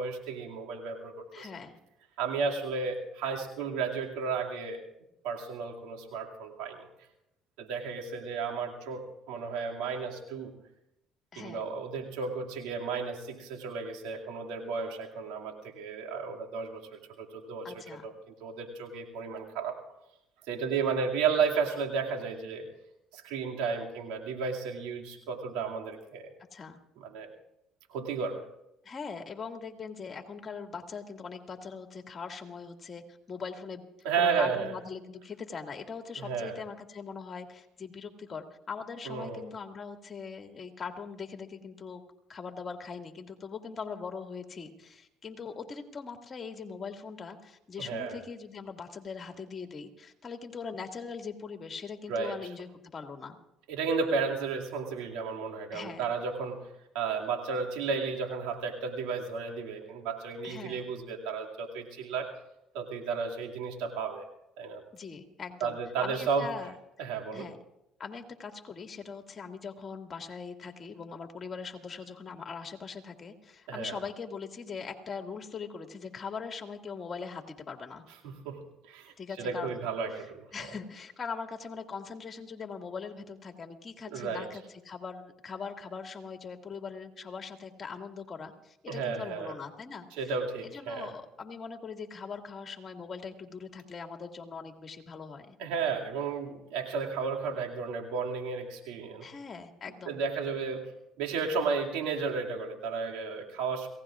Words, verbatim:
বয়স থেকেই মোবাইল ব্যবহার করতেছি। হ্যাঁ। আমি আসলে হাই স্কুল গ্র্যাজুয়েট করার আগে পার্সোনাল কোনো স্মার্টফোন পাইনি। তো দেখা গেছে যে আমার চোখ মনে হয় মাইনাস দুই কিংবা হ্যাঁ। ওদের চোখ হচ্ছে গিয়ে মাইনাস ছয় এ চলে গেছে। এখন ওদের বয়স এখন আমার থেকে আ ওরা দশ বছর ছোট, চৌদ্দ বছর আচ্ছা। ছোট। কিন্তু ওদের চোখ এই পরিমাণ খারাপ। তো এটা দিয়ে মানে রিয়াল লাইফ এ আসলে দেখা যায় যে স্ক্রিন টাইম কিংবা ডিভাইসের ইউজ কতটা আমাদেরকে আচ্ছা। মানে ক্ষতিকর। হ্যাঁ, এবং দেখবেন যে এখনকার বাচ্চারা কিন্তু অনেক বাচ্চারা হচ্ছে খাওয়ার সময় হচ্ছে মোবাইল ফোনে কোনো হ্যাঁ, হ্যাঁ, কার্টুন না দিলে কিন্তু খেতে চায় না। এটা হচ্ছে হ্যাঁ, সবচাইতে আমার কাছে মনে হয় যে বিরক্তিকর। আমাদের সময় হুম, কিন্তু আমরা হচ্ছে এই কার্টুন দেখে, দেখে কিন্তু খাবার-দাবার খাইনি। কিন্তু তবুও কিন্তু আমরা বড় হয়েছি। কিন্তু অতিরিক্ত মাত্রায় এই যে মোবাইল ফোনটা যে শুরু হ্যাঁ, থেকেই যদি আমরা বাচ্চাদের হাতে দিয়ে দেই, তাহলে কিন্তু ওরা ন্যাচারাল যে পরিবেশ সেটা কিন্তু আর রাইট। এনজয় করতে পারল না। এটা কিন্তু প্যারেন্টস এর রেসপনসিবিলিটি আমার মনে হয়। কারণ হ্যাঁ, তারা যখন আ বাচ্চারা চিল্লাইলেই যখন হাতে একটা ডিভাইস ধরায় দিবে, বাচ্চারা কিন্তু হ্যাঁ, ইজিলি বুঝবে তারা যতই চিল্লাক ততই তারা সেই জিনিসটা পাবে। তাই না? জি, একদম। তাদের আমি তাদের সব একটা হ্যাঁ, বলুন। হ্যাঁ, আমি একটা কাজ করি সেটা হচ্ছে আমি যখন বাসায় থাকি এবং আমার পরিবারের সদস্য যখন আমার আশেপাশে থাকে, আমি হ্যাঁ। সবাইকে বলেছি যে একটা রুলস তৈরি করেছি যে খাবারের সময় কেউ মোবাইলে হাত দিতে পারবে না। ঠিক আছে? সেটা কারণ খুবই ভালো একটা রুল। হ্যাঁ, কারণ আমার কাছে মানে কনসেনট্রেশন যদি আমার মোবাইলের ভেতর থাকে, আমি কি খাচ্ছি না রাইট। খাচ্ছি, খাবার খাবার খাবার সময় যে পরিবারের সবার সাথে একটা আনন্দ করা, এটা হ্যাঁ, কিন্তু আর হলো হ্যাঁ। না, তাই না? সেটাও ঠিক। এজন্য হ্যাঁ। আমি মনে করি যে খাবার খাওয়ার সময় মোবাইলটা একটু দূরে থাকলে আমাদের জন্য অনেক বেশি ভালো হয়। হ্যাঁ, এবং একসাথে খাবার খাওয়াটা এক ধরনের বন্ডিং এর এক্সপেরিয়েন্স। হ্যাঁ, একদম। দেখা যাবে বেশিরভাগ সময় টিনেজাররা এটা করে। তারা এ খাওয়ার স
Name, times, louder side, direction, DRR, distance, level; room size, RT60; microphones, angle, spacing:
voice 1, 0.0-1.5 2.2-4.8 5.2-6.9 7.6-10.5 11.4-17.7 18.0-19.7 20.5-22.7 23.1-26.3 27.0-27.3 27.9-28.4 34.0-34.7 36.2-36.6 39.0-39.5 47.8-48.2 52.1-52.4 53.7-56.6 56.9-62.3 62.7-64.2 64.6-64.8 65.6-66.5 67.0-67.5 73.7-74.0 78.2-78.6 78.9-80.5 84.1-84.5 88.9-89.5 90.1-91.1 95.6-99.3 100.1-100.8 101.2-103.9, right 5 dB, 80° right, 0 dB, 2.4 m, -33 dB
voice 2, 1.3-1.8 11.3-11.6 17.6-18.0 26.5-26.8 28.8-33.0 33.3-33.9 34.2-42.0 42.3-53.4 55.7-56.1 60.4-60.8 64.9-66.7 67.3-67.6 68.0-78.0 79.2-79.8 80.5-90.0 90.6-95.6 99.2-100.2, left 5 dB, 40° left, 4 dB, 2.1 m, -41 dB
28.0 x 17.0 x 2.5 m, 0.85 s
supercardioid pair, 70°, 0 cm